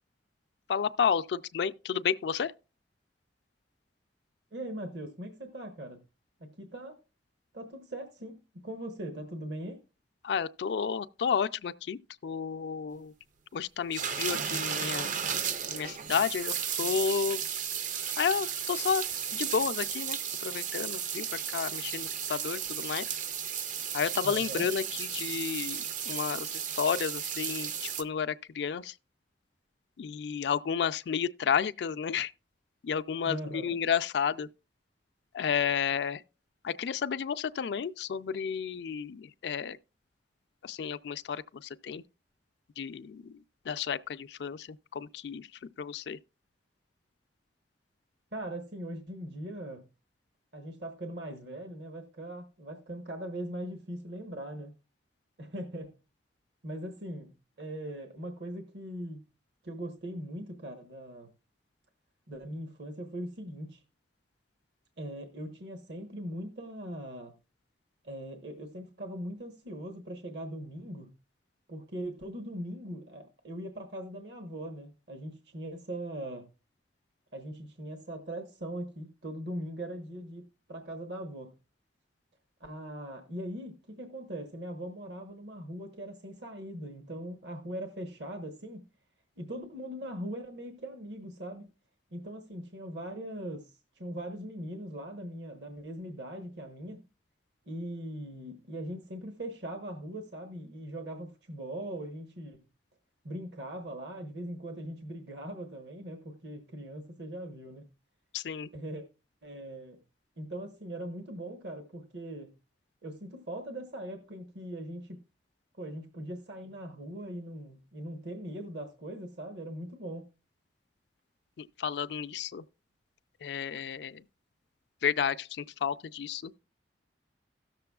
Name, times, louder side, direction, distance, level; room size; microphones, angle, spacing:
voice 1, 0.7-2.5 10.2-13.1 13.5-15.1 15.7-17.4 18.2-19.0 19.3-23.1 23.9-28.9 30.0-32.3 32.8-34.5 35.3-36.2 36.6-39.8 40.6-42.0 42.8-43.3 43.7-45.5 45.8-46.2 108.3-108.7 121.6-122.6 123.4-124.2 125.0-126.6, left 7 dB, 70° left, 0.4 m, -31 dB
voice 2, 4.5-6.0 6.4-7.0 7.5-9.8 24.2-24.7 33.3-33.7 48.3-49.8 50.5-54.7 55.4-55.9 56.6-57.3 57.6-59.2 59.6-61.3 62.3-63.8 65.0-67.3 68.0-71.1 71.7-76.5 77.3-80.4 80.7-81.5 82.6-88.8 89.4-91.7 92.1-97.0 97.7-102.6 103.2-107.8 108.7-109.0 109.4-110.0 110.4-112.5 113.0-115.2 115.8-120.2, right 1 dB, 70° right, 1.0 m, -40 dB
sound 1, 13.9-28.0, right 8 dB, 45° right, 0.5 m, -34 dB
17.0 x 6.7 x 2.3 m
head